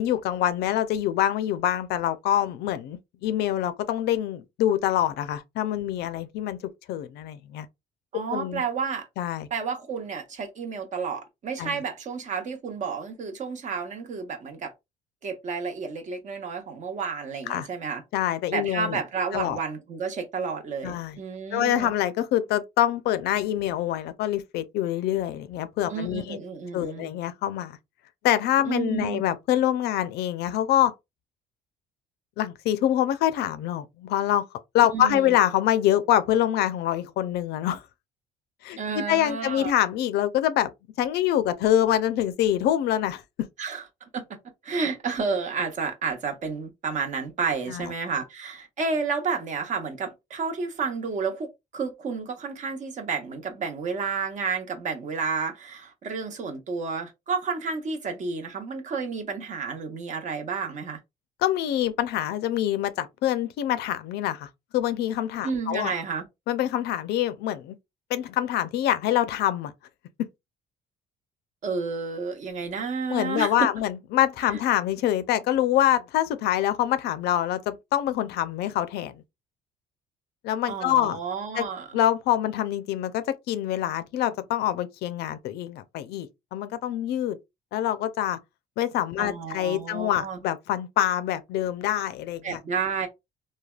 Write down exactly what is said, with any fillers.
อยู่กลางวันแม้เราจะอยู่บ้างไม่อยู่บ้าง แต่เราก็เหมือนอีเมลเราก็ต้องเด้งดูตลอดอะค่ะ ถ้ามันมีอะไรที่มันฉุกเฉิน อะไรอย่างเงี้ย ทอุ๋อ กคน แปลว่า ใช่ แปลว่าคุณเนี่ยเช็กอีเมลตลอด ไม่ใใชช่่ แบบช่วงเช้าที่คุณบอก ก็คือช่วงเช้านั่นคือแบบเหมือนกับเก็บรายละเอียดเล็ก ๆ น้อย ๆ ของเมื่อวาน อะไรอย่าคงง่ี้ ใช่ไหมคะ? ใช่ แต่แต่ถอีเมล้าแเบนี่ยบระหว่ตลางอด วันคุณก็เช็กตลอดเลใชย ่ อืไม่ว่าจะทำม อะไร ก็คือจะต้องเปิดหน้าอีเมลเอาไว้ แล้วก็ refresh อยู่เรื่อย ๆ อะไรอย่างเงี้ย เผื่ออืมันมีเหตุฉุกเฉิน อๆ ๆ ๆ ๆ ไรเงี้ย เข้ามา แต่ถ้าอืเป็นในม แบบเพื่อนร่วมงานเอง เงี้ย เขาก็ หลัง สี่ ทุ่มเขาไม่ค่อยถามหรอก เพราะเรา ข เราอืก็ให้เวลาม เขามาเยอะกว่าเพื่อนร่วมงานของเราอีกคนหนึ่งอะ เนาะ อ๋คือถ้ายังจะมีอ ถามอีก เราก็จะแบบ "ฉันก็อยู่กับเธอมาจนถึง สี่ ทุ่มแล้วนะ" เออ อาจจะ อาจจะเป็นประมาณนั้นไปใชใช่ไหม่ คะ? เอ๊ แล้วแบบเนี้ยค่ะ เหมือนกับเท่าที่ฟังดูแล้ว คุ คือคุณก็ค่อนข้างที่จะแบ่ง เหมือนกับแบ่งเวลางานกับแบ่งเวลาเรื่องส่วนตัว ก็ค่อนข้างที่จะดีนะคะ มันเคยมีปัญหาหรือมีอะไรบ้างไหมคะ? ก็มีปัญหา จะมีมาจากเพื่อนที่มาถามนี่แหละค่ะ คือบางทีคำถาอืม มเขาอยังไงะ คะ? มันเป็นคำถามที่เหมือนเป็นคำถามที่อยากให้เราทำอะ เออ ยังไงนะ? เหมือนแบบว่า เหมือนมาถาม ๆ เฉย ๆ แต่ก็รู้ว่าถ้าสุดท้ายแล้วเขามาถามเรา เราจะต้องเป็นคนทำให้เขาแทน แล้วมอั๋อ นก็จะ แล้วพอมันทำจริง ๆ มันก็จะกินเวลาที่เราจะต้องออกไปเคลียร์งานตัวเองอะไปอีก แล้วมันก็ต้องยืด แล้วเราก็จะไม่สาอม๋ารถใช้จังหวะอ แบบฟันปลาแบบเดิมได้ อะไรอย่างเงี้ย แบบได้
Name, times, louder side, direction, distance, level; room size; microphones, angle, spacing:
voice 1, 0.0-6.6 6.9-7.7 8.3-8.6 9.2-9.5 11.6-11.8 17.5-17.7 18.1-19.0 19.3-19.6 20.8-21.2 21.5-26.4 26.7-27.8 28.2-30.9 32.4-34.4 34.7-37.8 38.6-40.7 41.0-43.5 47.7-47.9 61.4-65.9 66.5-67.8 68.1-69.7 73.1-79.2 80.4-81.2 81.6-81.7 81.9-87.4 87.7-88.4 88.8-92.6, left 12 dB, 75° left, 0.4 m, -25 dB
voice 2, 8.1-9.1 9.5-14.7 15.2-18.0 18.5-21.9 25.9-27.1 28.7-29.2 34.9-35.3 38.8-39.7 43.6-44.2 44.6-51.5 51.7-61.0 65.4-66.2 71.6-73.7 74.4-74.5 80.7-81.9 89.2-90.4 92.4-93.1, right 5 dB, 45° right, 0.8 m, -31 dB
3.2 x 2.2 x 2.3 m
cardioid pair, 110°, 17 cm